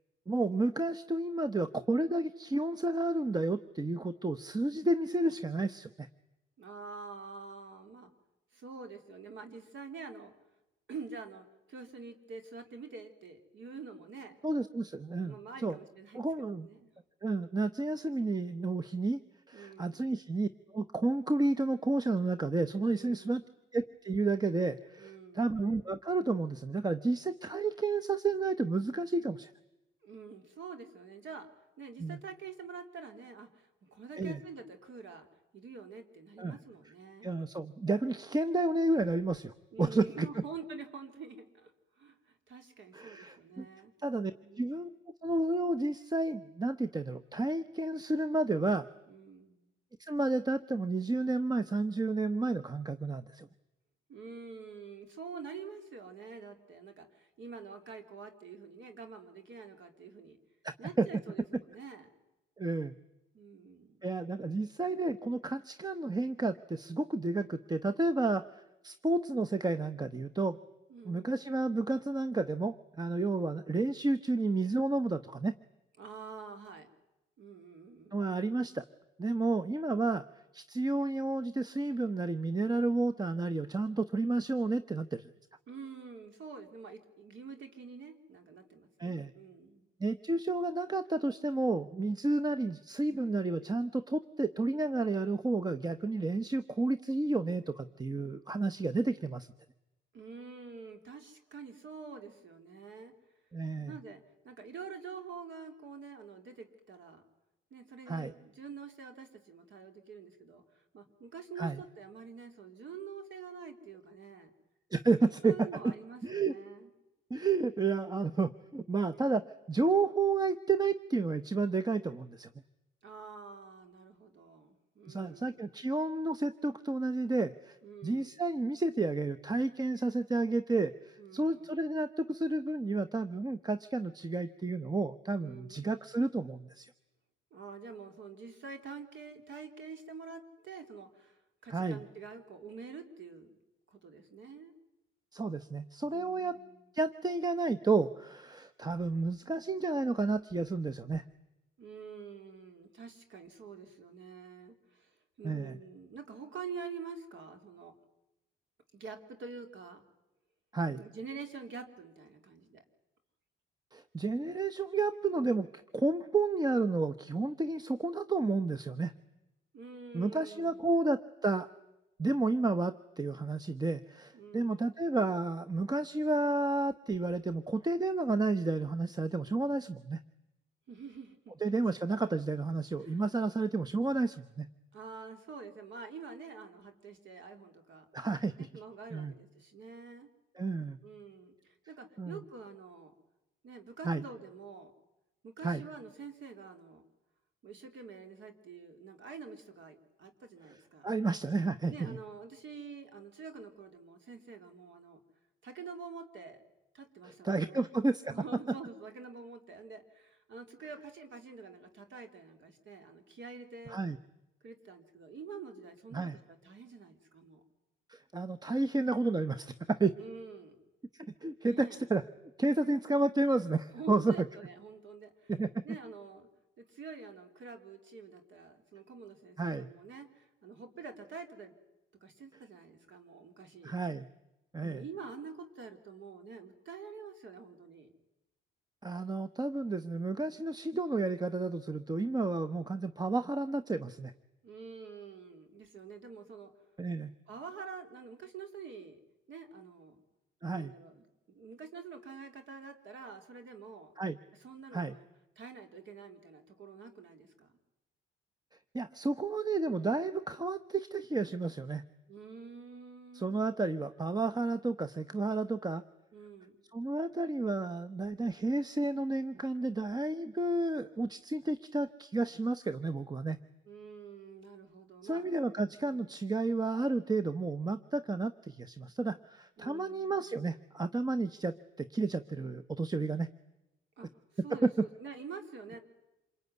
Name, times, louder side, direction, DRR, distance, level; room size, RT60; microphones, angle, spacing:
voice 1, 0.3-6.1 14.4-15.8 16.1-16.7 17.2-19.2 19.5-23.4 23.7-29.5 32.0-32.2 34.2-34.4 36.4-36.6 37.2-39.5 39.8-40.3 42.9-43.7 44.0-44.9 45.2-48.9 50.0-53.5 60.6-61.1 62.6-62.9 64.0-70.6 71.0-75.5 78.1-78.8 79.2-80.2 80.5-85.3 89.0-89.3 90.0-99.5 103.5-104.0 108.1-108.3 111.6-111.8 114.9-115.9 116.2-116.5 117.3-119.4 119.7-122.5 125.1-127.8 128.0-136.9 141.7-142.0 145.3-146.6 146.9-151.2 155.4-155.8 160.7-161.0 163.9-169.1 170.1-171.7 172.2-180.2 181.6-184.7 188.1-188.7 189.1-189.3 190.6-191.0 192.2-192.4 194.0-194.2 195.6-195.9 201.0-202.2 207.4-208.3 213.9-214.2 216.1-216.4 218.1-220.1 221.1-222.2 222.6-224.5 225.5-225.7 229.6-229.9 233.8-234.3 234.7-235.0 239.0-244.3 247.0-247.3 250.6-250.9 254.2-254.4 254.9-255.1 258.9-262.0 263.3-266.0 266.9-273.6 275.2-283.5, right 3 dB, 20° right, 12 dB, 1.0 m, -31 dB
voice 2, 6.6-8.1 8.5-10.3 10.9-14.4 15.2-16.9 19.5-20.0 22.9-23.6 25.0-25.5 30.0-31.5 31.8-35.3 35.5-37.3 39.7-43.9 44.4-44.8 49.1-49.7 54.1-60.4 60.8-62.1 63.3-64.1 70.9-71.4 76.0-76.9 77.4-78.3 85.7-89.9 100.1-103.1 103.9-107.2 107.7-114.5 115.1-116.9 123.0-125.7 127.8-128.3 131.2-131.7 135.4-135.9 137.5-143.6 143.9-144.7 146.1-146.9 151.8-157.9 158.9-160.1 161.0-162.8 169.7-170.9 174.3-174.9 180.9-181.6 183.0-183.2 184.9-188.1 188.6-190.3 191.0-193.1 193.6-194.9 195.4-197.0 197.6-201.1 201.9-205.2 205.6-206.6 206.9-207.9 208.3-214.0 214.6-217.6 220.1-220.8 221.6-222.0 223.9-225.5 225.8-226.5 226.8-231.7 232.2-233.9 234.8-238.1 244.6-246.7 247.5-249.2 249.5-250.2 250.7-254.1 254.5-255.3 255.6-257.7 262.3-263.7 266.3-266.8 273.9-275.5 276.0-276.2 279.8-280.5 284.2-284.3 284.6-286.0, right 5 dB, 70° right, 7 dB, 3.8 m, -47 dB
27.5 x 22.0 x 9.5 m, 0.95 s
cardioid pair, 90°, 20 cm